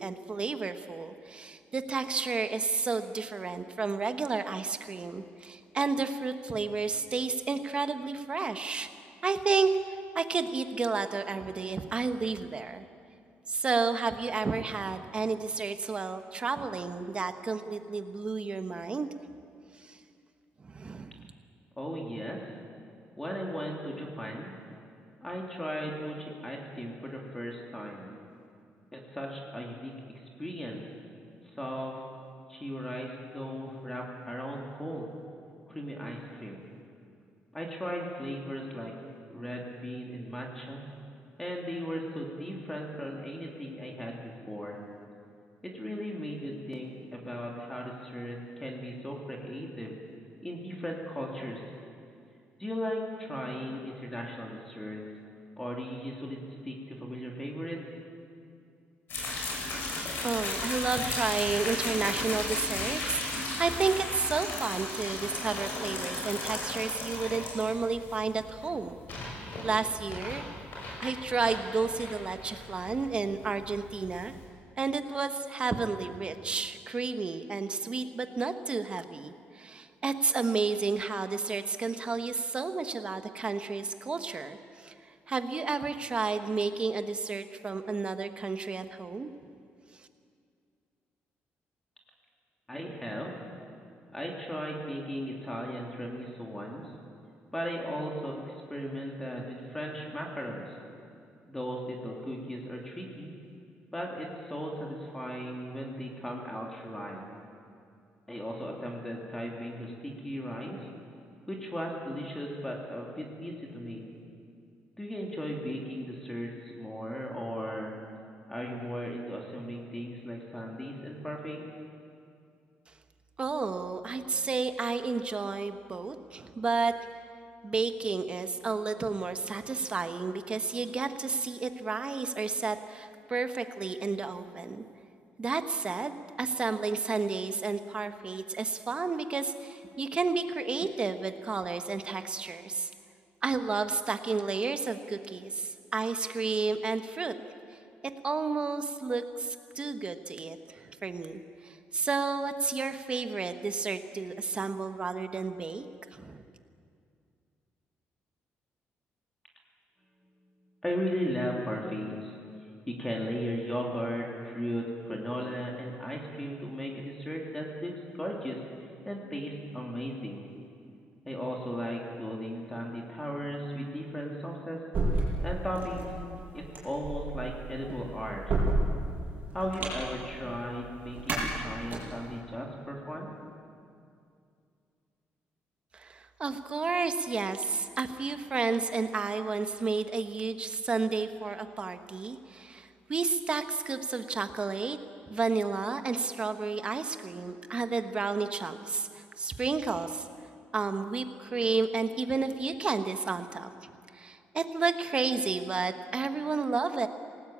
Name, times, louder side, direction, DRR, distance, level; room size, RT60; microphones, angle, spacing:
voice 1, 0.0-8.9 9.2-9.7 10.1-12.8 13.5-19.1 19.8-20.0 20.6-21.3 60.2-69.0 69.3-70.4 71.0-74.4 74.8-84.9 85.3-89.3 123.4-126.9 127.6-134.8 135.4-142.9 143.4-147.3 148.2-155.8 156.1-156.4 185.9-195.0 195.3-200.3 200.7-203.7 204.1-207.1, right 4 dB, 25° right, 8 dB, 1.2 m, -31 dB
voice 2, 21.8-22.4 23.2-24.5 25.2-28.1 28.9-30.0 30.4-30.8 31.5-32.0 32.5-35.1 35.7-36.6 37.5-38.9 39.3-40.8 41.4-44.8 45.6-49.9 50.4-51.6 52.6-55.0 55.6-56.4 56.6-57.8 92.7-93.4 94.1-96.9 97.5-100.8 101.5-103.3 103.9-107.2 108.3-110.9 111.5-114.0 115.0-117.9 118.5-121.7 160.8-162.4 162.9-168.6 169.0-170.5 171.2-174.8 175.4-176.1 176.5-178.6 179.5-183.4, equal, 10° left, -1 dB, 2.8 m, -37 dB
sound 1, 59.1-74.4, left 2 dB, 55° left, 6.9 m, -35 dB
sound 2, 174.9-182.3, right 2 dB, 40° right, 6.5 m, -31 dB
27.5 x 18.5 x 8.7 m, 2.4 s
cardioid pair, 170°, 4 cm